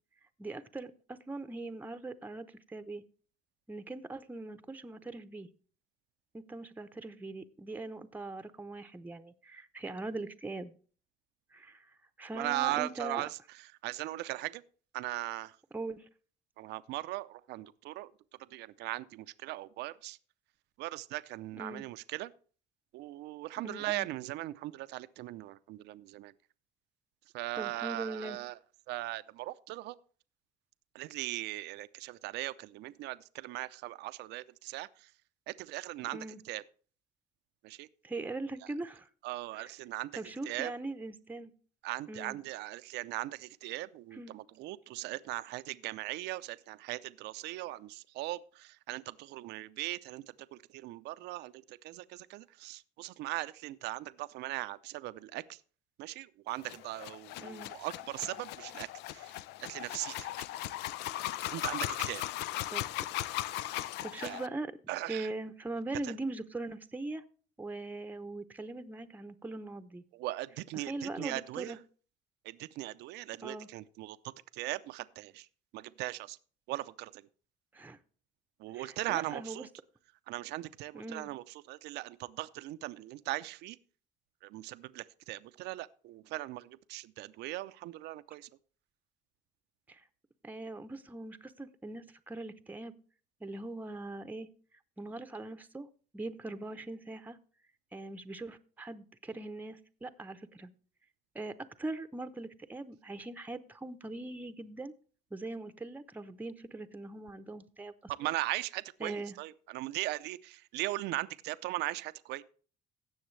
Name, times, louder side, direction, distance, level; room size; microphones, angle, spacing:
voice 1, 0.4-3.0 3.7-5.5 6.3-10.7 11.5-11.9 12.2-13.2 15.7-16.1 21.6-21.8 23.6-24.1 27.5-28.4 36.1-36.4 38.0-39.1 39.5-39.7 40.1-41.5 42.1-42.4 44.1-44.3 57.4-57.7 62.7-62.9 64.0-64.7 65.1-67.2 67.6-70.0 70.7-71.8 73.4-73.7 77.7-78.0 78.7-79.7 80.9-81.3 89.9-90.1 90.4-92.9 93.4-94.5 95.0-95.9 96.1-97.4 97.9-100.7 101.3-104.9 105.3-108.3 109.0-109.4, right 2 dB, 10° right, 0.7 m, -41 dB
voice 2, 12.3-14.6 14.9-15.6 16.6-18.1 18.5-20.2 20.8-22.3 22.9-26.3 27.3-28.6 28.9-30.0 30.9-35.1 35.5-36.2 36.4-36.6 37.6-37.9 39.2-40.1 40.5-40.7 41.8-50.2 50.5-55.6 56.0-59.4 59.7-60.3 61.5-62.2 64.2-64.4 64.9-65.3 66.0-66.1 70.1-71.8 72.4-75.5 75.7-76.4 76.7-77.2 78.6-79.7 80.3-83.8 84.4-88.5 108.1-112.4, right 17 dB, 85° right, 0.6 m, -39 dB
sound 1, 56.6-64.5, left 14 dB, 90° left, 0.4 m, -38 dB
17.0 x 7.1 x 3.2 m
cardioid pair, 110°, 17 cm